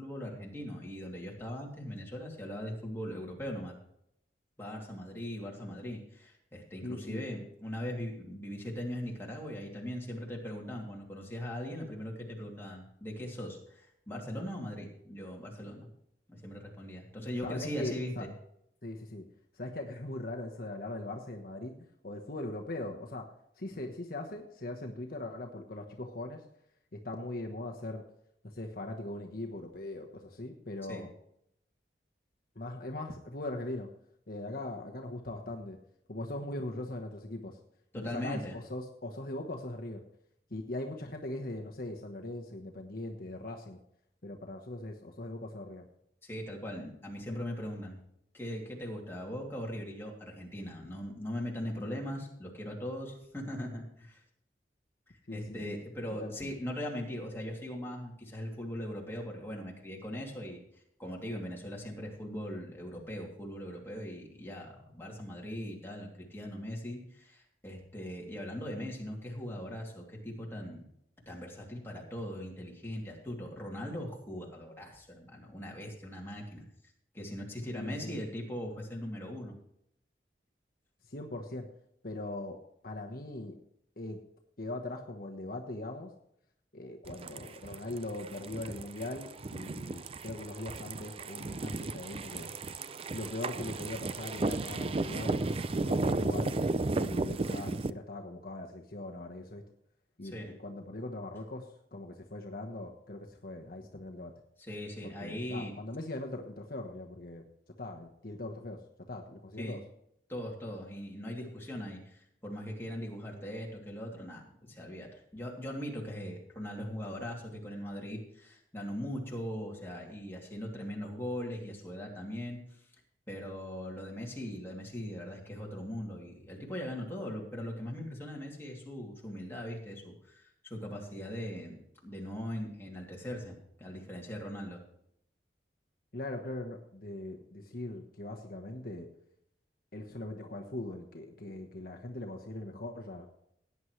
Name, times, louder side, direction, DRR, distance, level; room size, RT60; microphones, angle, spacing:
voice 1, 0.0-3.7 4.6-15.9 16.3-18.3 30.9-31.0 37.9-38.6 46.2-48.0 48.3-54.2 55.3-60.6 61.0-70.8 71.3-76.6 77.1-79.5 100.2-100.5 104.6-105.7 109.6-109.8 110.3-122.6 123.3-134.8, equal, 15° left, -2 dB, 2.8 m, -40 dB
voice 2, 6.8-7.2 17.4-18.3 18.8-19.3 19.5-21.7 22.0-23.2 23.6-26.4 27.0-28.0 28.4-31.1 32.5-33.9 34.3-35.8 36.1-37.6 37.9-40.0 40.5-43.8 44.2-45.8 55.3-55.8 56.1-56.5 77.8-78.2 81.1-81.7 82.0-82.6 82.8-83.6 84.0-84.2 84.6-86.1 86.7-92.5 93.1-95.4 95.8-96.5 97.0-99.6 100.2-101.7 101.9-104.3 105.0-107.4 107.8-108.8 109.1-109.8 136.1-139.1 139.9-143.3, left 2 dB, 55° left, 2 dB, 1.2 m, -40 dB
sound 1, 87.1-97.9, right 3 dB, 35° right, 0.4 m, -34 dB
17.5 x 9.6 x 3.2 m, 0.74 s
head